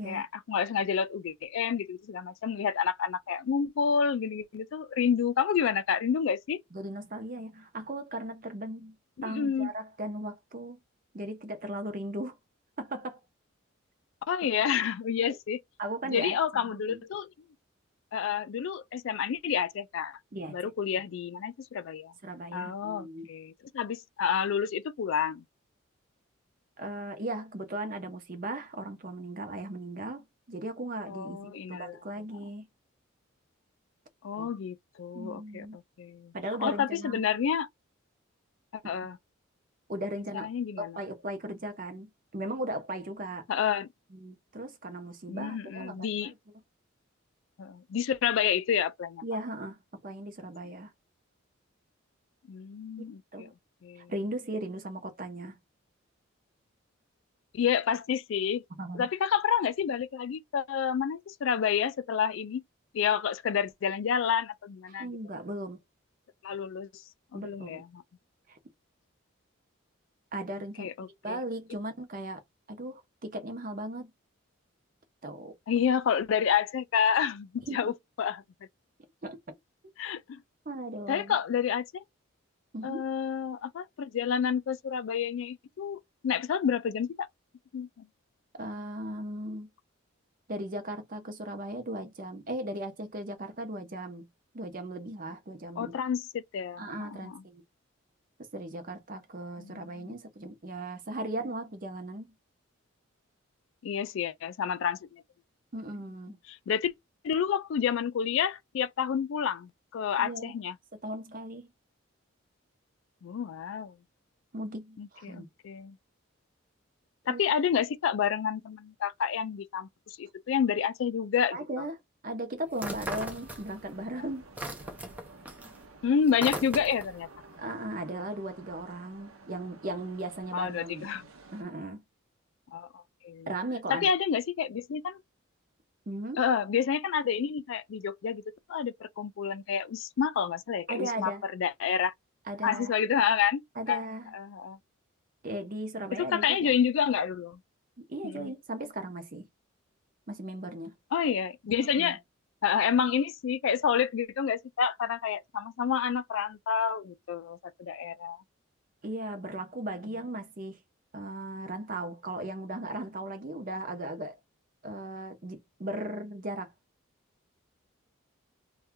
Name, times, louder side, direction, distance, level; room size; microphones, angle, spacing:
voice 1, 0.0-6.6 9.2-9.7 14.3-15.6 16.1-17.3 18.1-20.2 20.5-22.1 22.5-25.4 31.1-32.0 34.2-36.3 36.6-37.7 38.7-39.2 40.4-41.0 43.5-43.9 45.3-46.3 47.6-49.2 52.5-53.2 53.8-54.1 57.5-58.6 58.9-62.6 62.9-65.1 66.4-66.9 67.3-68.0 70.8-71.4 75.7-77.9 78.2-78.4 80.0-80.4 81.1-82.0 82.8-87.3 87.7-88.0 95.8-97.4 99.6-100.1 103.8-105.2 106.5-106.9 107.2-110.8 113.2-113.9 115.0-116.0 117.3-121.6 126.0-127.3 130.5-131.3 132.7-133.5 133.9-135.2 136.4-138.4 138.7-142.1 142.6-143.6 143.9-144.0 144.3-144.8 146.1-147.6 148.2-148.5 151.1-152.2 152.6-158.4, left 7 dB, 65° left, 0.3 m, -29 dB
voice 2, 6.7-9.0 9.2-10.8 11.1-12.4 12.8-13.2 15.3-15.4 15.8-17.0 20.3-20.6 22.2-23.3 26.8-32.7 34.4-34.5 35.1-35.8 36.3-37.2 39.9-40.5 40.8-42.1 42.3-43.5 44.1-46.3 49.2-50.9 53.3-53.5 54.0-55.6 58.8-59.1 65.0-65.8 67.3-67.8 68.5-68.6 70.3-70.9 71.2-72.4 72.7-74.1 75.2-75.6 77.7-77.9 79.2-79.4 80.7-81.3 82.7-83.0 88.5-89.7 90.5-94.3 94.5-96.0 96.8-97.6 98.4-102.3 105.7-106.4 110.2-110.5 111.0-111.7 114.5-115.5 117.3-117.4 121.5-122.0 122.2-124.4 127.6-131.1 131.5-132.0 133.5-134.1 136.1-136.4 140.9-141.4 142.5-142.9 143.8-144.3 145.4-146.7 148.0-149.5 150.3-150.9 151.8-152.2 159.0-160.8 161.1-164.4 164.8-166.7, right 1 dB, 40° right, 0.7 m, -37 dB
sound 1, 122.7-124.0 124.3-127.2, right 1 dB, 10° right, 0.5 m, -38 dB
sound 2, 122.9-131.6, right 3 dB, 85° right, 0.7 m, -53 dB
2.7 x 2.3 x 3.5 m
head